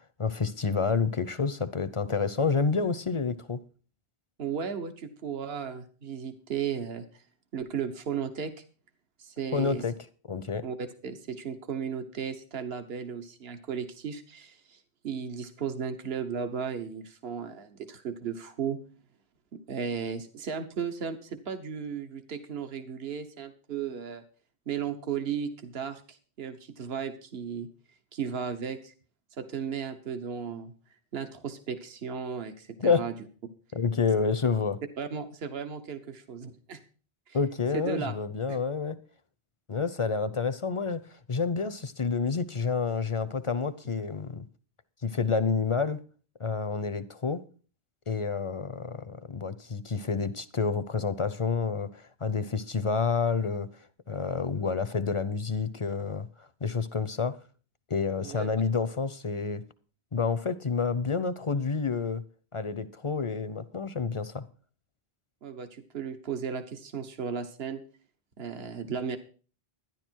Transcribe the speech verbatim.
un festival ou quelque chose, ça peut être intéressant. J'aime bien aussi l'électro. Ouais, ouais, tu pourras visiter euh, le club Phonothèque. C'est, Phonothèque, ok. ouais, c'est c'est une communauté, c'est un label aussi, un collectif. Ils disposent d'un club là-bas et ils font euh, des trucs de fou. Et c'est un peu, c'est un- c'est pas du, du techno régulier, c'est un peu euh, mélancolique, dark, et une petite vibe qui, qui va avec. Ça te met un peu dans l'introspection, et cetera. Du coup, Ok, ouais, je vois. c'est vraiment, c'est vraiment quelque chose. Ok, C'est de ouais, je vois là. bien, ouais, ouais. Ouais, ça a l'air intéressant. Moi, j'aime bien ce style de musique. J'ai un, j'ai un pote à moi qui est, hum, qui fait de la minimale euh, en électro et euh, bon, qui, qui fait des petites représentations euh, à des festivals euh, euh, ou à la fête de la musique, euh, des choses comme ça. Et euh, c'est un Ouais, ami d'enfance et bah, en fait, il m'a bien introduit euh, à l'électro et maintenant, j'aime bien ça. ouais, bah, tu peux lui poser la question sur la scène euh, de l'Amérique.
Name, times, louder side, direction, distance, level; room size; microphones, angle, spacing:
voice 1, 0.2-3.6 9.5-9.9 10.3-10.6 32.8-33.0 33.7-34.8 37.3-39.0 39.7-44.5 45.0-46.0 46.4-47.4 48.1-53.7 54.1-57.3 57.9-59.6 60.1-62.2 62.5-64.4, left 5 dB, 40° left, 0.5 m, -29 dB
voice 2, 4.4-7.1 7.5-8.5 9.2-9.8 10.6-18.8 19.7-24.2 24.7-27.7 28.1-28.9 29.4-30.7 31.1-33.1 35.0-36.8 37.3-37.4 37.8-38.1 38.5-38.6 58.2-58.5 65.4-67.8 68.4-69.2, right 7 dB, 75° right, 1.3 m, -35 dB
12.0 x 10.5 x 4.5 m
omnidirectional pair, 1.0 m